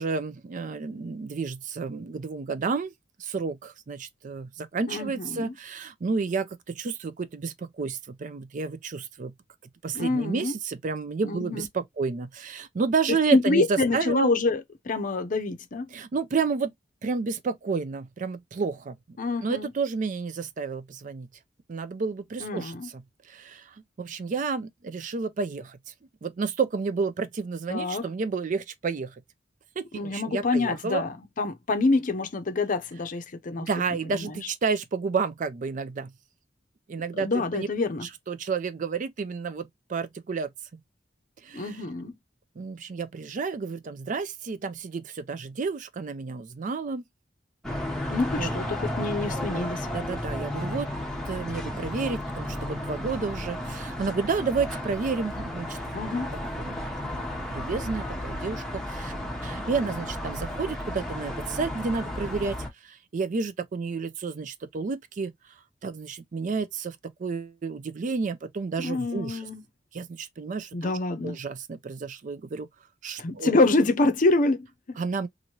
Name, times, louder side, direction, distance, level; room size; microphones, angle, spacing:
voice 1, 0.0-2.9 3.2-9.3 9.8-14.3 15.9-16.7 17.0-19.2 19.4-21.3 21.7-23.0 23.3-25.8 26.2-29.2 29.8-31.0 33.6-36.1 36.9-37.7 38.0-40.8 41.4-41.8 42.6-47.0 48.4-48.6 49.5-50.9 51.2-56.2 56.6-59.1 59.4-62.6 62.8-65.3 65.8-69.5 69.9-70.9 71.2-72.7 73.0-73.5 75.0-75.3, right 4 dB, 45° right, 0.4 m, -31 dB
voice 2, 4.9-5.5 9.9-10.5 11.2-11.7 13.3-14.6 14.9-15.9 19.2-19.7 22.4-22.9 27.7-28.0 29.9-33.7 34.2-34.3 37.2-38.1 41.5-42.1 48.1-49.9 55.9-56.3 68.8-69.6 70.7-71.4 73.2-75.0, left 3 dB, 45° left, 0.6 m, -26 dB
sound 1, 47.6-62.7, left 1 dB, 5° left, 0.8 m, -33 dB
3.1 x 2.5 x 2.8 m
head